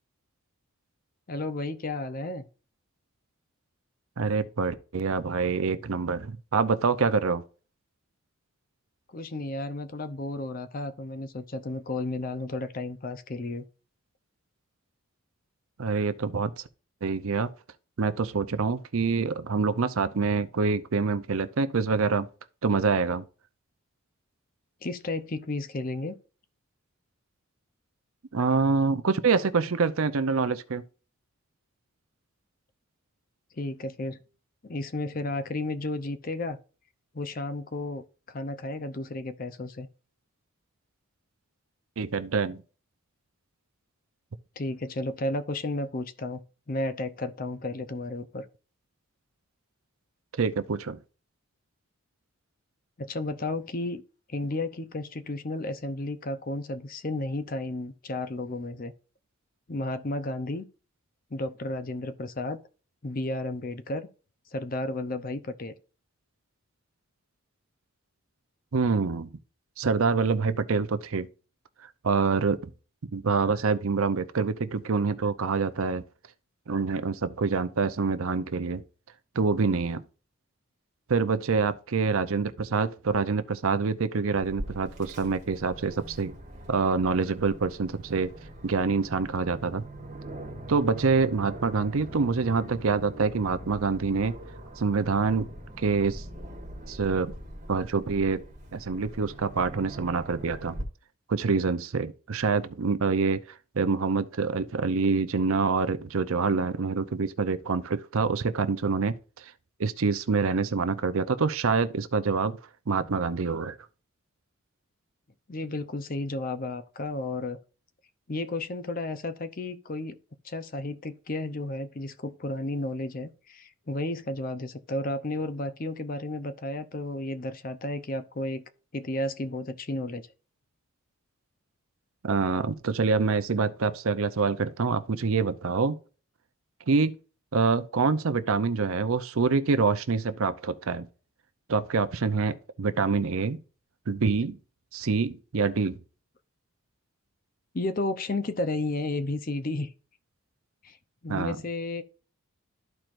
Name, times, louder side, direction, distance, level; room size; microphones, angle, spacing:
voice 1, 1.3-2.4 9.1-13.6 24.8-26.2 33.6-34.2 34.6-36.6 37.1-39.9 44.6-46.4 46.7-48.5 53.0-54.0 54.3-58.9 59.7-60.6 61.3-62.6 63.0-64.1 64.5-65.7 115.5-117.6 118.3-120.1 120.4-128.6 128.9-130.3 147.7-149.9 150.8-151.0 151.2-152.0, left 2 dB, 40° left, 0.6 m, -32 dB
voice 2, 4.2-7.4 15.8-16.5 17.0-17.5 18.0-22.3 22.6-23.2 28.3-30.8 42.0-42.6 50.4-51.0 68.7-69.3 69.8-71.3 72.0-72.7 73.1-76.0 76.7-78.8 79.4-80.0 81.1-86.3 86.7-88.3 88.6-89.9 90.7-94.3 94.8-95.5 95.8-96.2 96.9-97.3 97.7-98.4 98.7-100.7 101.3-103.4 103.8-109.2 109.8-112.6 112.9-113.8 132.2-136.0 136.9-137.1 137.5-141.1 141.7-143.6 144.1-144.6 144.9-146.0 151.3-151.6, right 4 dB, 75° right, 0.6 m, -26 dB
Aircraft, 84.4-100.8, right 1 dB, 35° right, 1.7 m, -42 dB
13.0 x 4.5 x 2.5 m
head